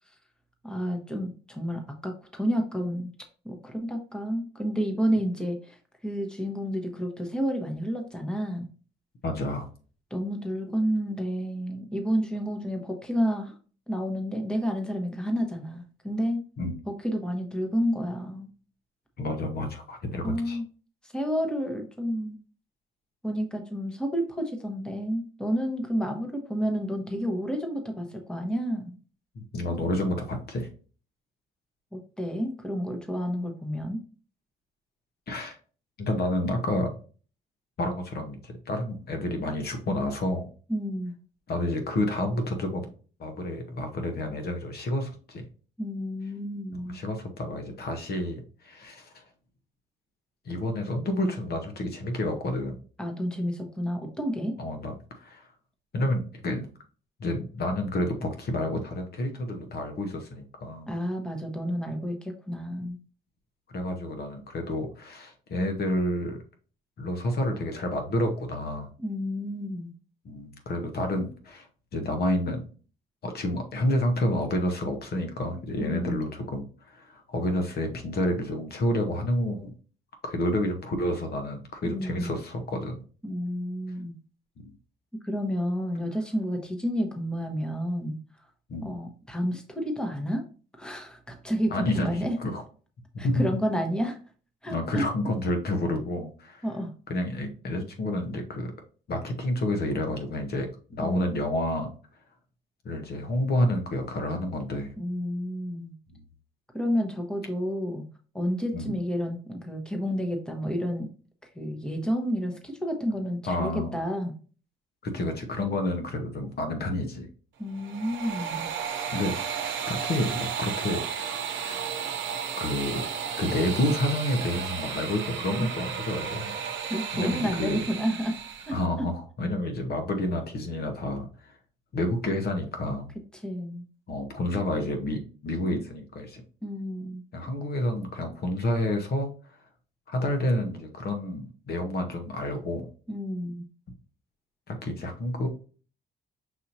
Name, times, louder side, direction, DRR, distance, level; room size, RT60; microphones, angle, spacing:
voice 1, 0.6-3.1 3.4-5.8 6.0-8.7 10.1-13.5 13.9-16.4 16.9-18.5 20.2-20.7 21.0-22.4 23.2-28.9 31.9-34.0 40.7-41.2 45.8-47.0 53.0-54.5 60.9-63.0 69.0-69.9 75.8-76.2 81.8-82.3 83.2-84.1 85.2-88.2 88.8-90.4 90.8-92.4 93.2-94.2 94.6-95.1 96.6-96.9 101.0-101.4 105.0-105.9 106.7-108.1 108.3-111.1 111.5-114.3 117.6-119.0 125.6-125.7 126.9-128.3 128.7-129.1 133.4-133.8 136.6-137.2 143.1-143.7, equal, 5° left, 3 dB, 1.0 m, -30 dB
voice 2, 9.2-9.7 16.6-16.7 19.2-20.6 29.3-30.7 35.3-35.6 36.0-36.9 37.8-40.5 41.5-42.9 43.2-45.5 46.7-49.2 50.5-52.8 54.6-55.5 55.9-56.7 57.2-60.9 63.7-66.4 67.0-68.9 70.2-71.7 71.9-72.7 73.2-79.7 80.2-83.0 84.6-84.7 88.7-89.0 91.7-92.1 92.4-92.6 93.1-93.4 94.7-96.6 97.1-98.7 99.1-101.9 102.8-104.9 106.1-106.2 108.7-109.0 113.5-114.0 115.0-117.3 119.1-121.0 121.6-121.8 122.6-123.0 123.4-126.5 127.1-127.8 128.7-131.6 131.9-133.1 134.1-136.4 137.3-139.6 140.1-142.9 144.7-145.5, left 1 dB, 55° left, 4 dB, 1.0 m, -29 dB
sound 1, 117.7-128.8, right 7 dB, 70° right, 0.8 m, -33 dB
6.1 x 2.7 x 2.7 m, 0.38 s
cardioid pair, 90°, 20 cm